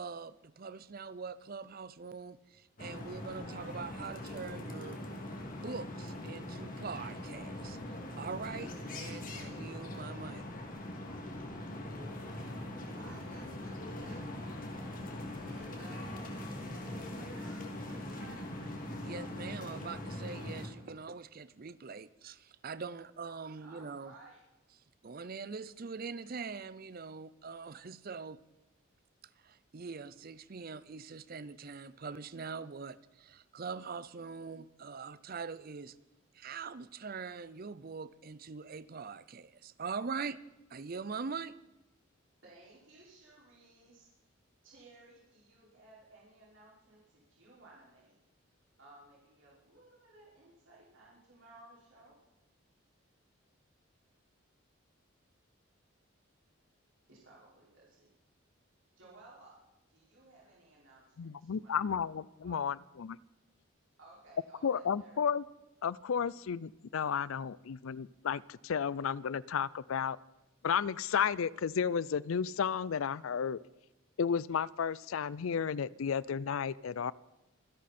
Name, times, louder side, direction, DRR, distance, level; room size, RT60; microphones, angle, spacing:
voice 1, 0.0-5.0 5.4-10.4 19.0-24.1 25.0-28.4 29.4-36.0 36.3-40.4 40.7-41.6, right 5 dB, 45° right, 17 dB, 0.5 m, -43 dB
sound 1, 2.8-20.7, left 1 dB, 40° left, 2.4 m, -42 dB
voice 2, 11.9-14.6 15.4-19.1 23.6-24.4 42.4-44.1 44.6-48.1 48.8-52.2 57.1-58.1 59.0-59.6 59.9-62.0 62.4-62.6 64.0-65.3, right 2 dB, 70° right, -6 dB, 5.4 m, -58 dB
voice 3, 61.2-63.2 64.6-65.4 65.8-70.2 70.6-73.6 74.2-77.1, left 7 dB, 75° left, 21 dB, 0.4 m, -33 dB
25.5 x 11.5 x 4.3 m, 0.98 s
head